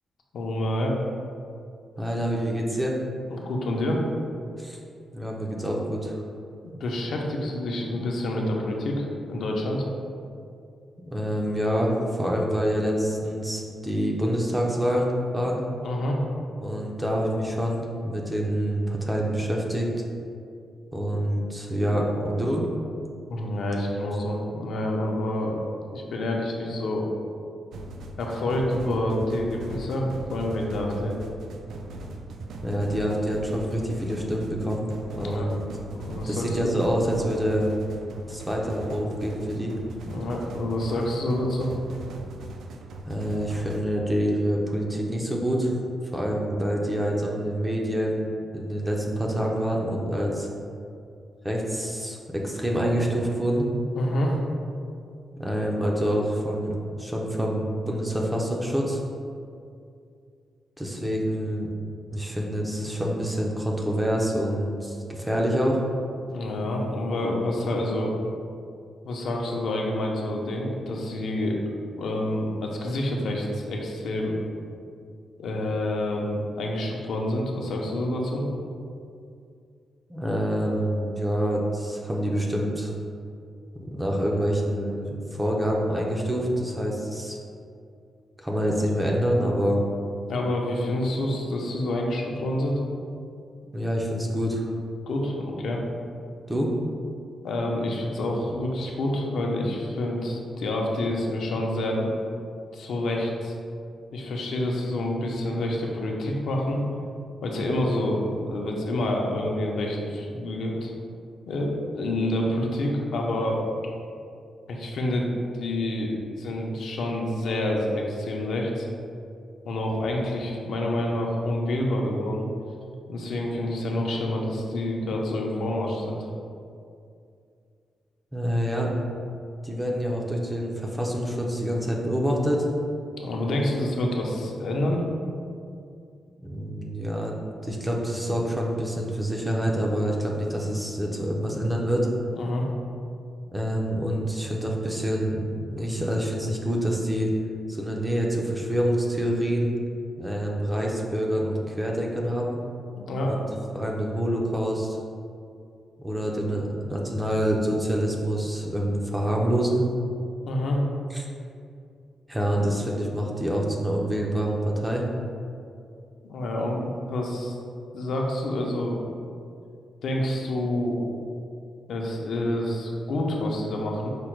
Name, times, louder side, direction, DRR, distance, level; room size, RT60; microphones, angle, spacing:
voice 1, 0.3-1.0 3.3-4.0 6.6-9.9 15.8-16.2 23.3-25.6 25.9-27.1 28.2-31.2 35.2-35.5 35.9-36.7 40.0-41.7 54.0-54.4 66.3-68.1 69.0-71.6 71.9-74.4 75.4-78.4 90.3-92.8 95.1-95.8 97.4-102.1 102.7-103.5 104.1-106.8 107.4-110.9 111.5-113.6 114.7-115.3 115.6-118.9 119.6-122.5 123.1-126.3 133.2-135.0 142.4-142.6 153.0-153.4 160.4-160.8 166.2-167.6 167.9-169.0 170.0-171.0 171.9-174.1, left 1 dB, 65° left, -1 dB, 0.6 m, -28 dB
voice 2, 2.0-3.0 4.6-4.8 5.1-6.2 11.1-15.6 16.6-19.9 20.9-22.7 32.6-34.9 35.2-35.6 36.3-37.7 38.3-39.7 43.1-45.7 46.1-48.3 48.5-50.5 51.4-53.7 55.4-59.0 60.8-61.7 62.1-65.8 80.1-82.9 83.7-87.4 88.4-89.8 93.7-94.7 96.5-96.7 128.3-128.9 129.6-132.7 133.5-133.7 136.4-137.3 137.6-142.1 143.5-145.4 145.7-147.3 147.7-149.8 150.2-152.6 153.2-153.5 153.7-155.0 156.0-159.8 161.1-161.3 162.3-165.1, equal, 10° right, -2 dB, 0.4 m, -26 dB
sound 1, 27.7-43.8, right 2 dB, 80° right, 0.3 m, -39 dB
5.0 x 2.1 x 4.4 m, 2.4 s
wide cardioid pair, 180°, 0 cm